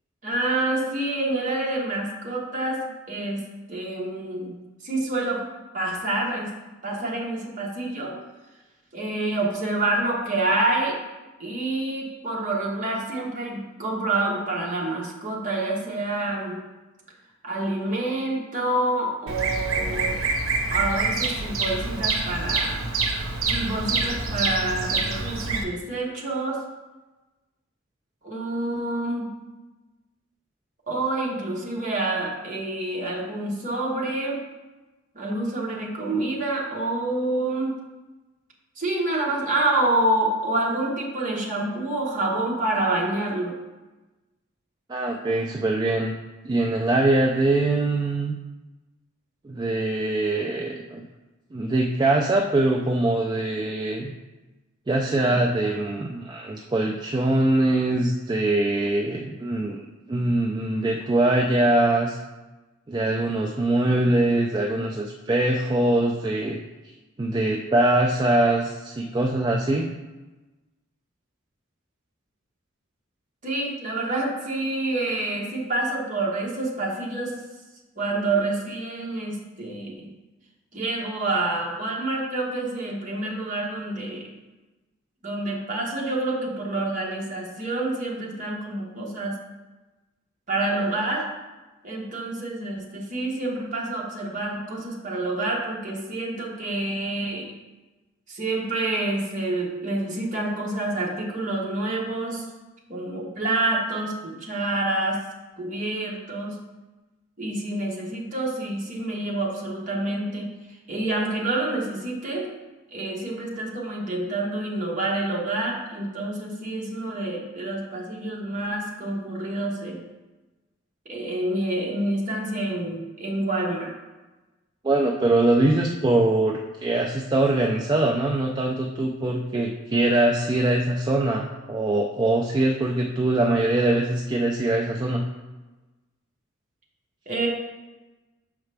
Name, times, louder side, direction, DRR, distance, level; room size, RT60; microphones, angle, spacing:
voice 1, 0.2-4.5 4.8-5.5 5.7-6.5 6.8-8.2 8.9-11.0 11.4-16.6 17.4-20.2 20.7-22.9 23.5-26.6 28.2-29.4 30.9-34.4 35.1-37.7 38.8-43.6 73.4-77.4 78.0-80.1 80.7-84.3 85.2-89.4 90.5-91.3 91.8-97.5 98.3-102.4 102.9-105.2 105.6-106.6 107.4-110.5 110.9-112.5 112.9-120.0 121.0-123.9 137.3-137.5, right 2 dB, 40° right, -2 dB, 1.1 m, -27 dB
Bird vocalization bird call bird song, 19.3-25.6, right 3 dB, 85° right, 0.7 m, -26 dB
voice 2, 44.9-46.1 46.4-48.3 49.4-51.1 51.5-54.1 54.9-59.8 60.1-62.2 62.9-66.6 67.2-69.9 124.8-135.2, right 2 dB, 20° right, 0 dB, 0.3 m, -23 dB
6.6 x 4.8 x 3.3 m, 1.2 s
head